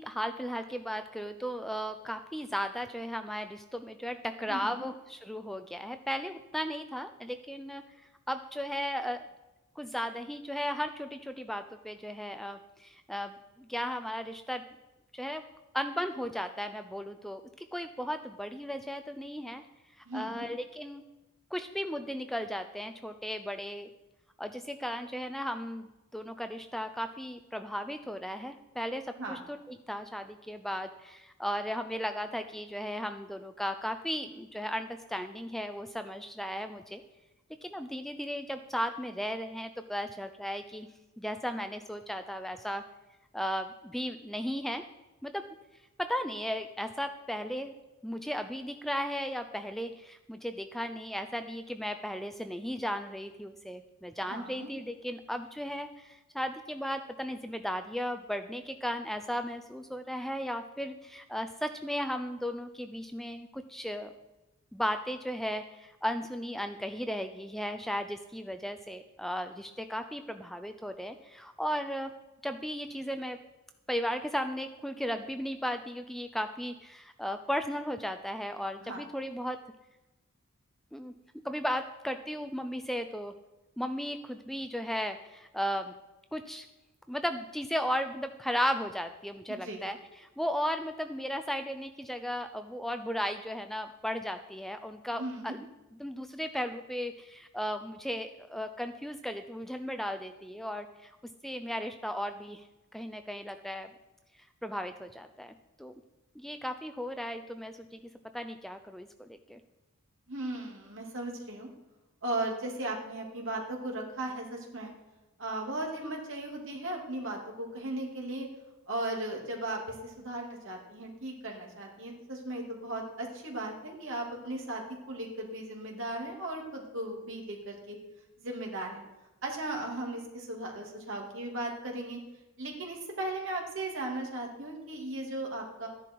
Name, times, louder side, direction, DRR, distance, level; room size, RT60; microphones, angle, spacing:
voice 1, 0.0-7.8 8.3-9.3 9.8-14.6 15.1-15.4 15.7-19.6 20.1-21.0 21.5-23.9 24.4-37.0 37.6-40.9 41.2-42.9 43.3-44.8 45.2-45.5 46.0-47.7 48.0-64.1 64.7-72.1 72.4-73.4 73.9-79.6 80.9-81.1 81.4-83.3 83.8-85.9 86.3-86.7 87.1-95.6 96.0-101.1 101.4-102.7 102.9-103.9 104.6-105.5 105.8-105.9 106.4-108.0 108.3-109.6, equal, ahead, 8 dB, 0.4 m, -35 dB
voice 2, 20.1-20.5 29.2-29.4 54.2-54.7 78.8-79.0 89.6-89.8 95.1-95.6 110.3-111.7 112.2-114.9 115.4-118.5 118.9-128.0 128.4-129.0 129.4-132.2 132.6-135.9, right 1 dB, 60° right, 0 dB, 2.6 m, -37 dB
13.0 x 10.5 x 4.6 m, 1.0 s
head